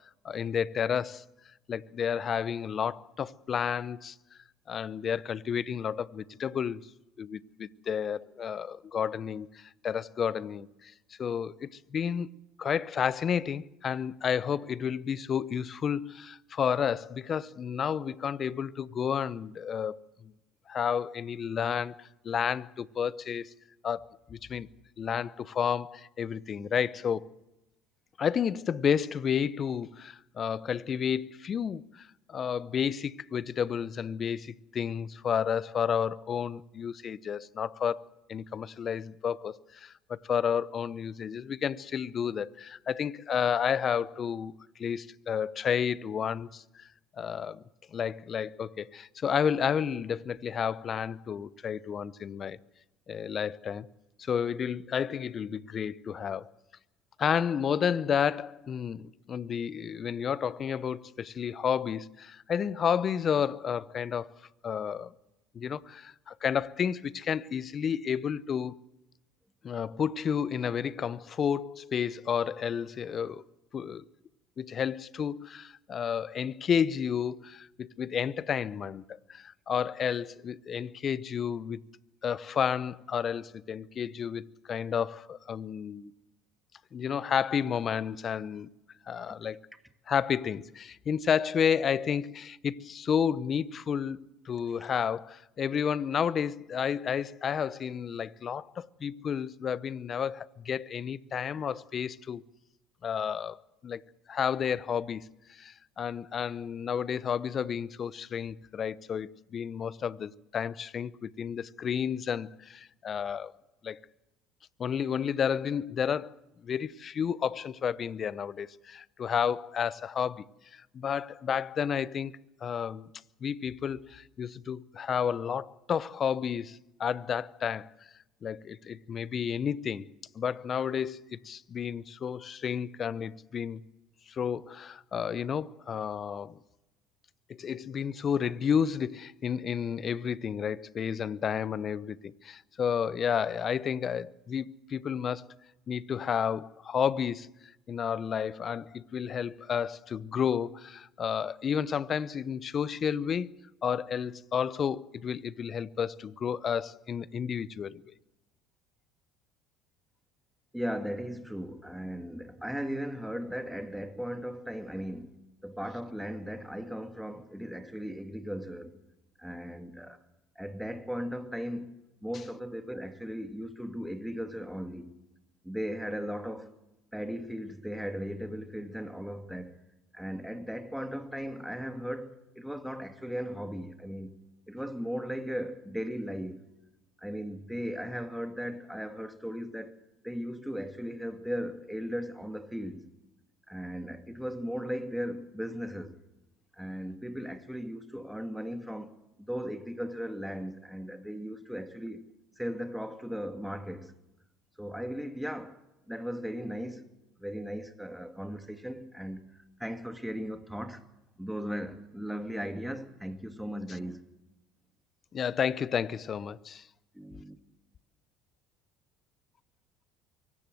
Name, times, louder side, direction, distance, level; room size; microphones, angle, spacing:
voice 1, 0.2-1.2 1.7-4.2 4.7-6.8 7.2-10.9 11.2-12.3 12.6-20.3 20.7-23.5 23.8-24.7 25.0-27.2 28.2-44.5 44.8-46.9 47.2-47.6 47.9-52.6 53.1-53.9 54.2-56.5 57.2-64.3 64.6-65.1 65.5-68.8 69.6-73.4 73.7-74.0 74.6-81.8 82.2-86.1 86.9-88.7 89.1-89.6 90.1-102.4 103.0-104.0 104.3-113.5 113.8-114.0 114.8-116.3 116.6-120.4 120.7-122.3 122.6-123.1 123.4-127.9 128.4-133.8 134.3-136.6 137.5-145.5 145.9-147.5 147.9-153.6 153.8-158.1 215.3-216.9, left 7 dB, 40° left, 0.8 m, -31 dB
voice 2, 160.7-169.0 169.4-170.2 170.6-175.2 175.6-176.7 177.1-179.8 180.1-184.3 184.7-186.6 187.2-189.9 190.2-193.0 193.7-196.2 196.7-199.1 199.4-202.2 202.6-204.1 204.8-205.8 206.1-207.1 207.4-211.0 211.4-214.2 217.2-217.6, equal, ahead, 2.3 m, -37 dB
23.5 x 17.5 x 7.8 m
hypercardioid pair, 75°, 0 cm